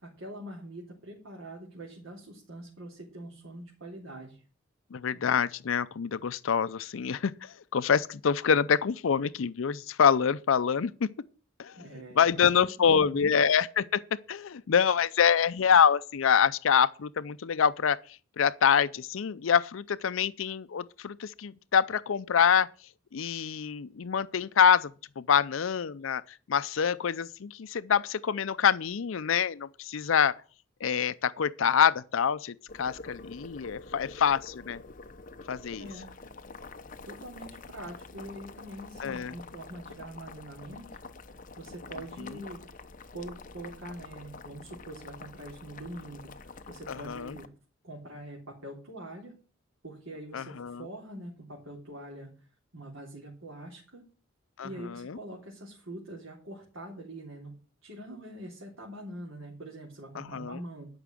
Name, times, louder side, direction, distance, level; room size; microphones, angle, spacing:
voice 1, 0.0-4.4 11.8-13.3 35.8-36.1 37.0-40.9 41.6-42.8 43.1-47.5 47.8-49.3 49.8-52.5 52.7-54.0 54.6-57.5 57.8-60.9, right 1 dB, 85° right, 3.6 m, -44 dB
voice 2, 4.9-11.1 11.6-11.7 12.2-14.0 14.3-18.0 18.4-22.7 23.1-30.4 30.8-34.8 35.5-35.9 39.0-39.3 42.2-42.3 46.9-47.3 50.3-50.9 54.6-55.2 60.2-60.6, left 7 dB, 75° left, 0.5 m, -26 dB
Boiling, 32.7-47.5, left 3 dB, 40° left, 0.8 m, -47 dB
11.5 x 6.0 x 7.6 m
head